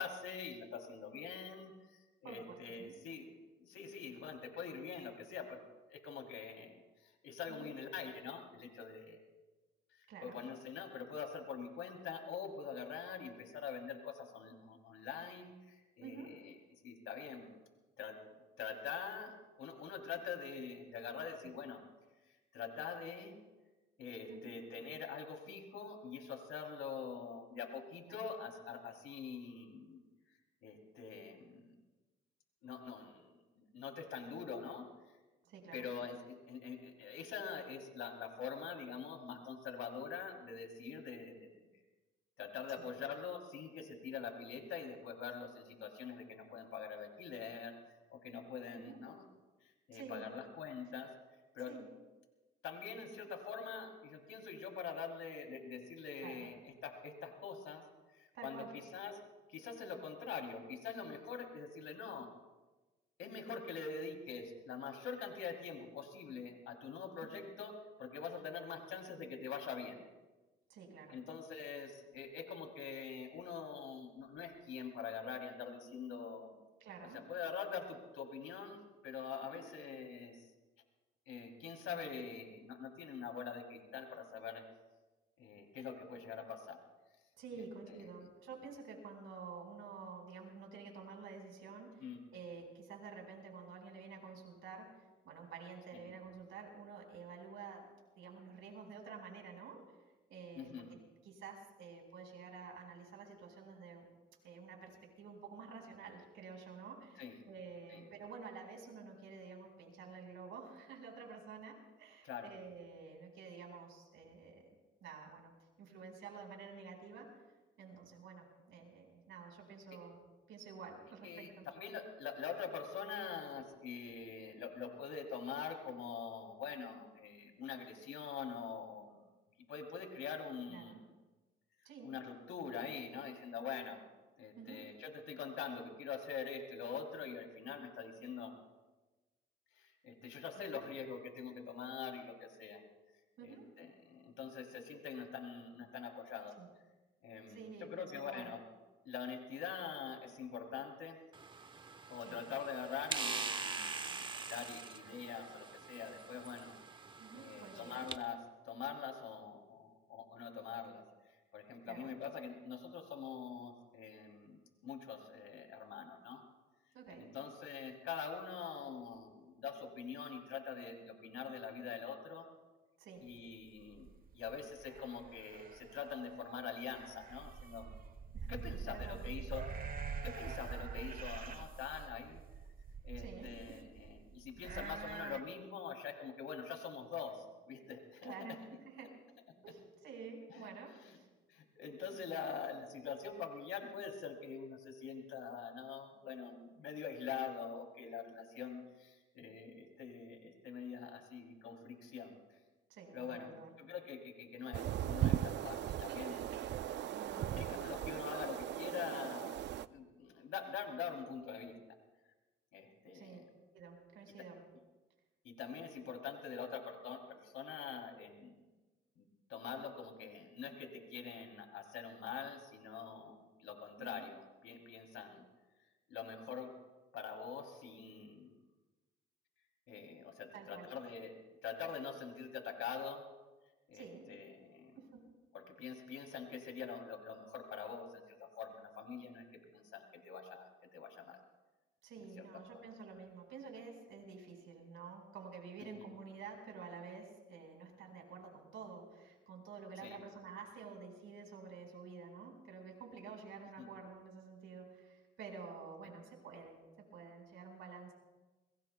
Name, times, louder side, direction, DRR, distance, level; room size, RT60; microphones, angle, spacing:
voice 1, 0.0-3.3 3.6-5.6 5.9-9.2 9.9-16.5 16.8-17.5 18.0-18.2 18.6-21.8 22.5-23.4 24.0-30.0 30.6-31.7 32.6-33.3 33.6-34.9 35.7-41.5 42.4-47.8 48.1-49.2 49.9-51.1 51.5-51.7 52.6-57.8 58.1-59.2 59.5-62.3 63.2-70.0 71.1-76.6 77.1-80.5 81.3-84.6 85.4-86.8 87.9-88.0 92.0-92.2 95.9-96.1 100.5-100.9 107.2-107.4 107.9-108.0 112.2-112.5 121.2-129.2 129.7-131.0 132.0-134.0 134.4-138.5 139.7-142.8 143.4-146.5 147.2-148.6 149.0-151.2 152.1-156.7 157.3-161.0 161.3-166.4 167.2-172.5 173.2-174.1 174.3-177.9 178.5-179.7 180.2-182.4 183.0-188.3 190.5-190.7 191.0-191.1 191.5-202.3 203.1-203.5 203.8-206.5 207.5-211.7 212.7-213.4 215.4-218.6 219.2-225.4 226.1-226.8 227.1-228.5 229.9-233.2 233.9-235.0 235.5-241.4 242.4-242.5 246.0-246.1 250.0-250.2 253.8-253.9, left 7 dB, 85° left, 3 dB, 3.0 m, -45 dB
voice 2, 2.2-2.9 7.5-7.7 10.1-10.4 16.0-16.3 24.3-24.5 28.1-28.3 35.4-35.9 42.8-42.9 48.7-49.0 49.9-50.3 51.7-51.9 56.2-56.5 58.3-58.7 67.2-67.3 70.7-71.2 76.8-77.2 79.4-79.7 81.9-82.0 87.4-92.1 92.3-97.9 98.2-99.8 100.3-101.0 101.2-104.0 104.4-114.7 115.0-115.5 115.8-117.3 117.8-120.2 120.5-121.7 123.2-123.3 130.7-131.0 131.8-132.1 134.6-134.9 140.5-140.8 143.4-143.7 146.6-146.7 147.5-148.5 152.2-152.5 157.2-158.1 161.9-162.1 166.9-167.3 173.0-173.3 178.3-179.2 183.2-183.8 188.2-188.6 188.9-189.1 189.6-191.3 202.9-203.8 207.1-207.8 213.1-213.4 213.7-214.6 224.0-224.2 230.5-230.9 233.9-234.3 234.9-235.2 242.0-258.1, right 5 dB, 80° right, 1 dB, 4.7 m, -51 dB
sound 1, 151.3-158.2, right 4 dB, 25° right, 0.9 m, -43 dB
sound 2, 173.8-185.4, right 5 dB, 45° right, 1.2 m, -46 dB
sound 3, 204.7-209.9, right 12 dB, 60° right, 0.5 m, -38 dB
29.0 x 22.0 x 2.3 m, 1.2 s
cardioid pair, 90°, 20 cm